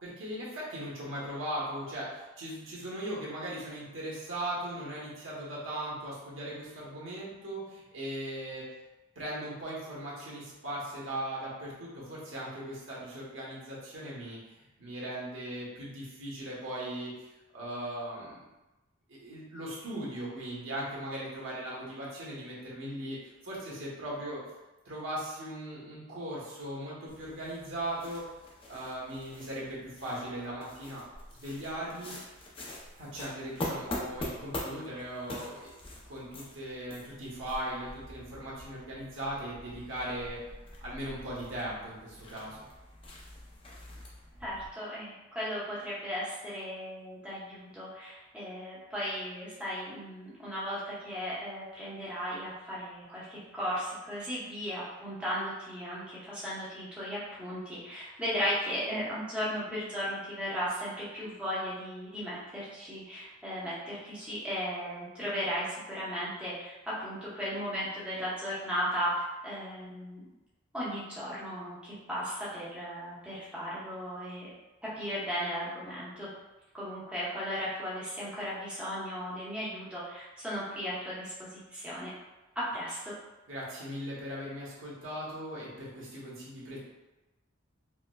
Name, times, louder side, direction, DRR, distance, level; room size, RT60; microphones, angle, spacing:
voice 1, 0.0-8.6 9.1-14.4 14.8-17.1 17.5-18.4 19.1-23.2 23.4-24.4 24.8-28.2 28.7-31.0 31.3-32.2 33.0-35.7 36.1-40.4 40.8-42.6 83.5-86.8, right 1 dB, 80° right, -6 dB, 1.1 m, -38 dB
sound 1, 27.1-44.7, left 1 dB, 25° left, 0.5 m, -44 dB
voice 2, 44.4-70.2 70.7-74.4 74.9-76.3 76.7-82.1 82.7-83.1, equal, 5° right, -10 dB, 0.8 m, -36 dB
4.5 x 2.1 x 2.2 m, 1.1 s
head